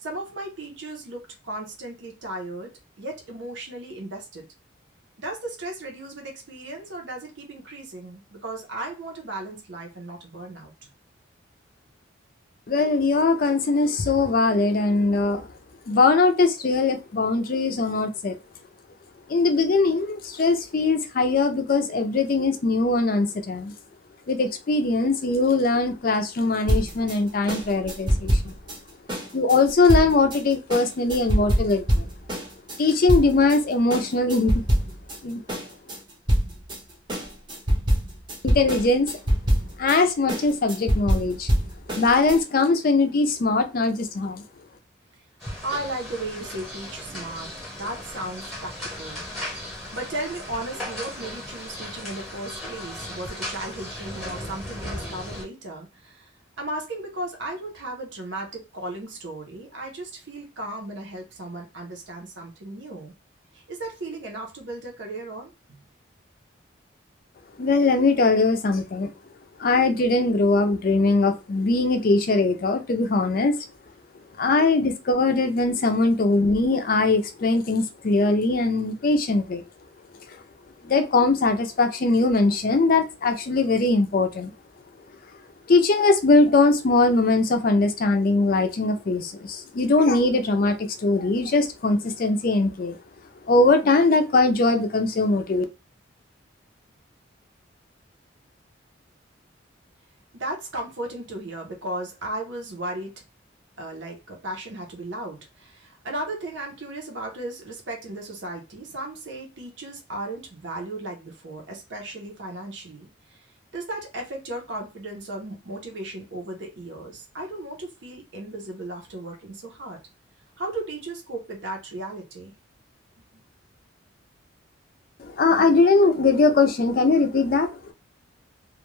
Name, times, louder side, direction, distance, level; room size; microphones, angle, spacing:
voice 1, 0.0-4.5 5.2-10.9 45.6-49.2 49.9-56.3 56.6-63.1 63.5-65.9 74.3-74.5 100.3-103.1 103.8-113.5 113.7-120.0 120.6-122.5 123.3-123.4, right 2 dB, 70° right, 0.7 m, -35 dB
voice 2, 12.7-15.4 15.9-18.4 19.3-23.7 24.3-28.5 29.3-32.0 32.8-34.6 35.2-35.4 38.4-39.1 39.8-41.5 42.0-44.4 67.6-69.1 69.6-73.6 74.4-79.6 80.8-84.5 85.7-93.0 93.5-95.6 125.2-127.7, left 3 dB, 45° left, 0.4 m, -21 dB
sound 1, 26.7-33.6 33.9-35.2 35.5-42.4, equal, 25° right, 0.7 m, -25 dB
sound 2, 45.4-55.4, left 1 dB, ahead, 0.9 m, -36 dB
2.4 x 2.2 x 3.0 m
head